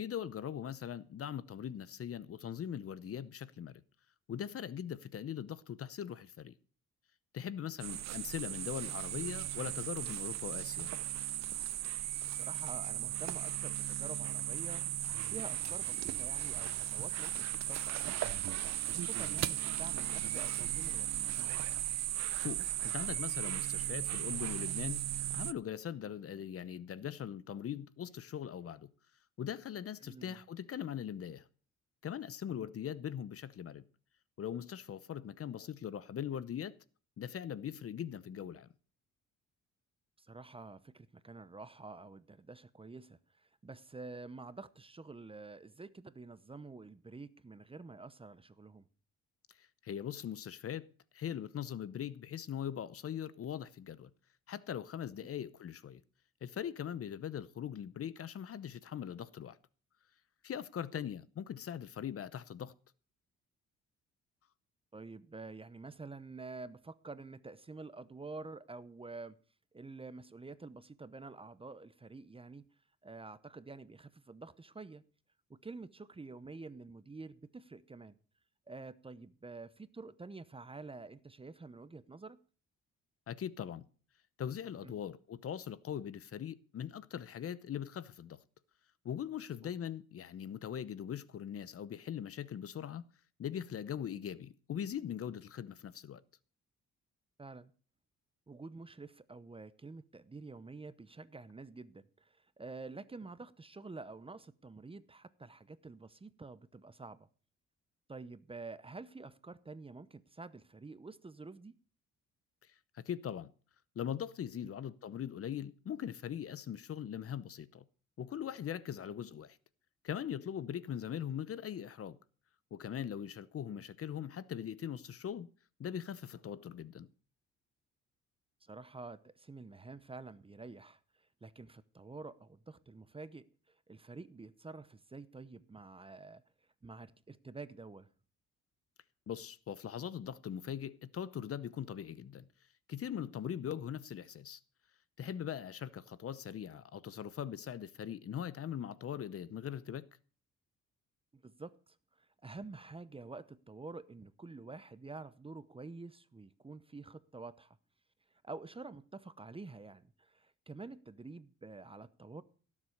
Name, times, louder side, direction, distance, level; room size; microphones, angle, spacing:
voice 1, 0.0-3.8 4.3-6.5 7.3-10.9 22.4-25.0 25.3-28.9 29.4-31.5 32.0-33.8 34.4-36.8 37.2-38.7 49.6-50.9 51.1-54.1 54.5-56.0 56.4-59.6 60.4-62.7 83.3-83.9 84.4-88.4 89.0-93.0 93.4-96.2 112.9-113.5 114.0-117.8 118.2-119.6 120.0-122.2 122.7-125.5 125.8-127.1 139.3-142.5 142.9-144.6 145.2-150.1, left 9 dB, 50° left, 0.8 m, -41 dB
sound 1, 7.8-25.5, right 13 dB, 60° right, 0.6 m, -36 dB
voice 2, 12.3-14.9 15.3-18.4 18.6-21.4 26.0-26.1 30.0-30.3 32.5-32.7 40.2-48.9 55.2-55.3 64.9-69.4 69.7-72.6 73.0-75.0 75.5-78.2 78.7-82.4 84.8-85.0 89.6-89.7 94.0-94.1 97.4-97.7 98.5-107.3 108.1-111.8 114.6-114.7 123.7-123.8 128.6-136.4 136.8-138.1 151.3-157.8 158.4-162.4, right 3 dB, 20° right, 0.8 m, -49 dB
17.0 x 7.4 x 6.5 m
cardioid pair, 90°, 30 cm